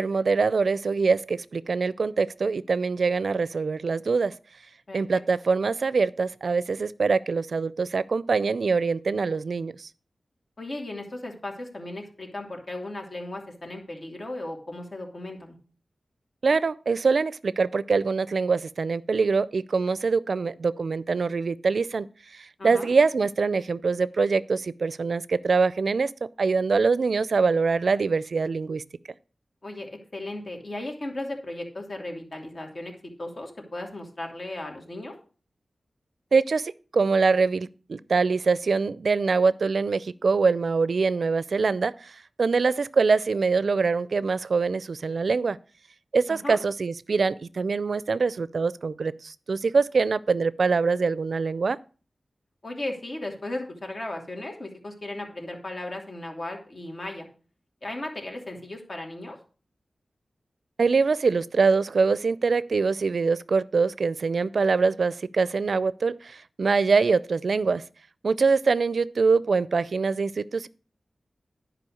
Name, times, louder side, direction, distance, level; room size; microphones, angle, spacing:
voice 1, 0.0-4.3 4.9-9.9 16.4-26.1 26.4-28.8 36.3-45.6 46.1-51.8 60.8-67.8 68.2-70.7, right 4 dB, 75° right, 0.4 m, -24 dB
voice 2, 10.6-15.6 22.6-22.9 29.6-32.9 33.2-35.1 46.3-46.6 52.6-57.3 57.8-59.4, left 1 dB, 50° left, 2.6 m, -36 dB
10.5 x 5.0 x 6.4 m
wide cardioid pair, 80°, 0 cm